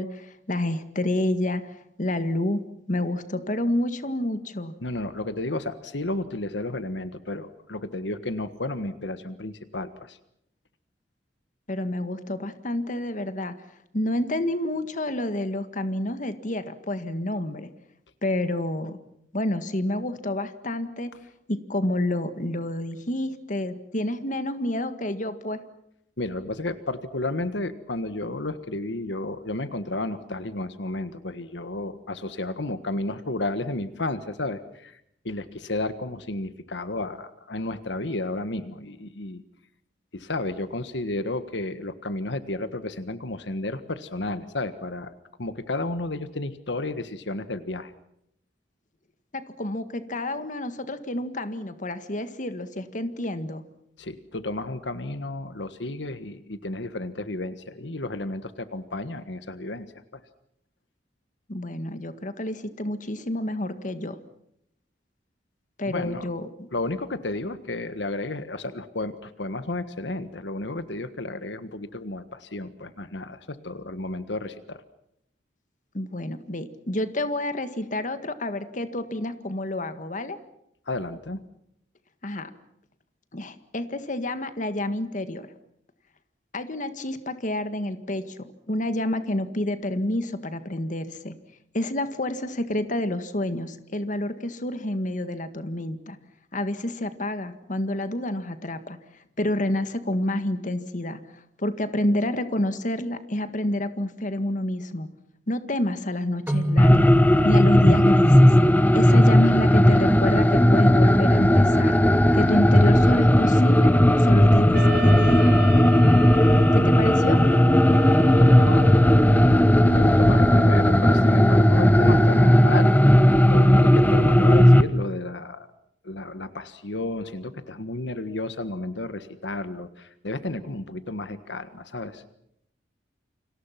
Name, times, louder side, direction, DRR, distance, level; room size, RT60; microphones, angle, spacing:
voice 1, 0.0-2.6 2.9-4.7 11.7-13.5 13.9-17.7 18.2-19.0 19.3-21.1 21.5-25.6 49.3-53.6 61.5-64.2 65.8-66.7 75.9-80.4 82.2-82.5 83.3-85.5 86.5-91.3 91.7-96.2 96.5-99.0 99.4-105.1 105.5-107.1 107.4-108.5 108.9-113.9 114.2-115.5 116.7-117.4, left 1 dB, 45° left, 10 dB, 1.8 m, -29 dB
voice 2, 4.8-10.2 26.2-35.0 35.2-39.4 40.1-45.1 45.4-47.9 54.0-59.9 60.1-60.2 65.8-66.3 66.7-74.8 80.9-81.4 118.3-118.9 119.9-122.9 123.5-125.7 126.0-132.2, left 2 dB, 85° left, 12 dB, 1.6 m, -32 dB
sound 1, 106.5-110.0, equal, 10° right, 3.2 m, -31 dB
sound 2, 106.8-124.8, equal, 10° left, 1.0 m, -16 dB
Wind instrument woodwind instrument, 114.7-119.6, right 2 dB, 60° right, 2.7 m, -35 dB
29.5 x 26.5 x 5.9 m, 0.74 s
head